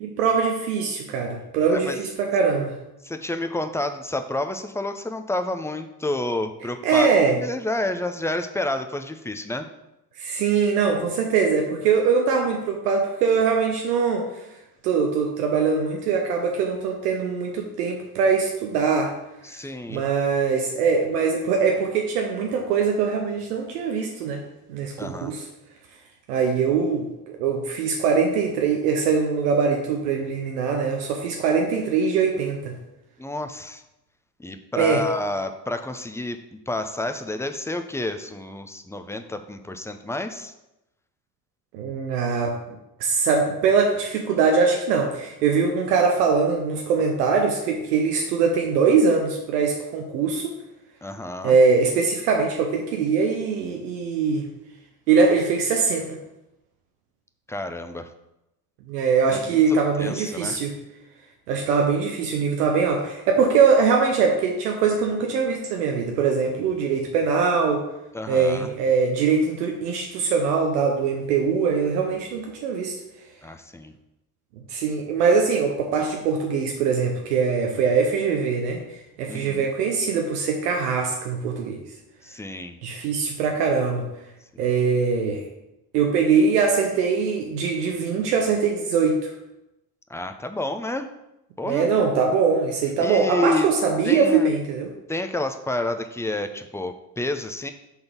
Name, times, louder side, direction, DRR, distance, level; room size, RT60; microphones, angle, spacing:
voice 1, 0.0-2.8 6.8-7.4 10.2-14.3 14.8-19.2 19.9-24.4 24.7-25.4 26.3-32.8 34.8-35.0 41.7-50.5 51.4-54.5 55.1-56.2 58.9-60.7 61.5-67.8 68.3-73.0 74.7-78.8 79.2-81.8 82.8-84.1 84.6-85.4 85.9-89.3 91.7-94.9, right 5 dB, 75° right, 2 dB, 0.8 m, -22 dB
voice 2, 3.0-7.1 7.3-9.7 19.4-20.0 25.0-25.3 33.2-33.8 34.4-40.5 51.0-51.6 57.5-58.1 59.3-60.6 68.1-68.7 73.4-73.9 79.3-79.7 82.2-82.8 90.1-91.1 91.6-91.9 93.0-93.7 94.0-94.5 95.1-97.7, left 2 dB, 5° left, 7 dB, 0.5 m, -29 dB
5.5 x 3.9 x 5.9 m, 0.91 s
figure-of-eight pair, 45°, 47 cm